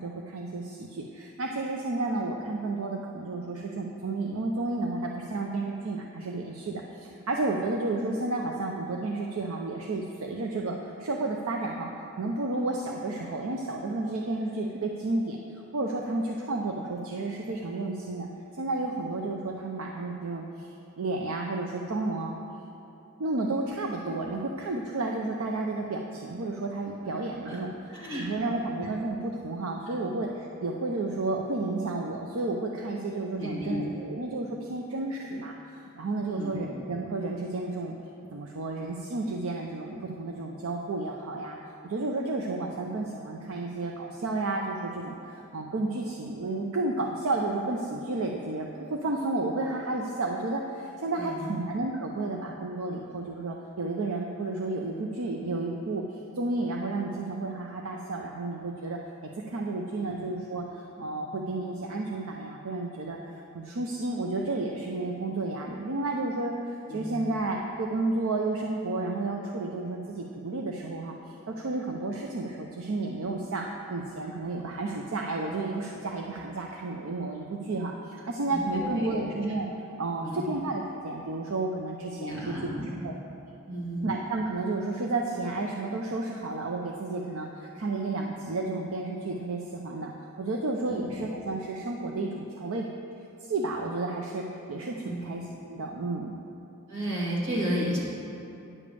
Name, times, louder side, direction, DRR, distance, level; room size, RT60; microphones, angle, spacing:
voice 1, 0.0-11.9 12.2-18.3 18.5-20.7 21.0-22.4 23.2-27.7 28.1-38.0 38.3-41.6 41.8-56.0 56.4-59.0 59.5-71.2 71.5-73.6 73.9-79.7 80.0-82.6 83.0-83.1 84.0-90.1 90.4-92.9 93.4-96.4, right 2 dB, 80° right, 1 dB, 0.6 m, -32 dB
voice 2, 27.9-28.7 29.9-30.1 31.1-31.2 33.3-33.8 36.2-36.6 51.0-51.6 60.0-60.2 66.9-67.1 78.5-79.2 80.2-80.5 82.2-83.0 83.7-84.1 90.8-90.9 95.0-95.3 96.9-98.0, equal, 60° right, -6 dB, 2.4 m, -33 dB
9.7 x 5.1 x 6.8 m, 2.8 s
head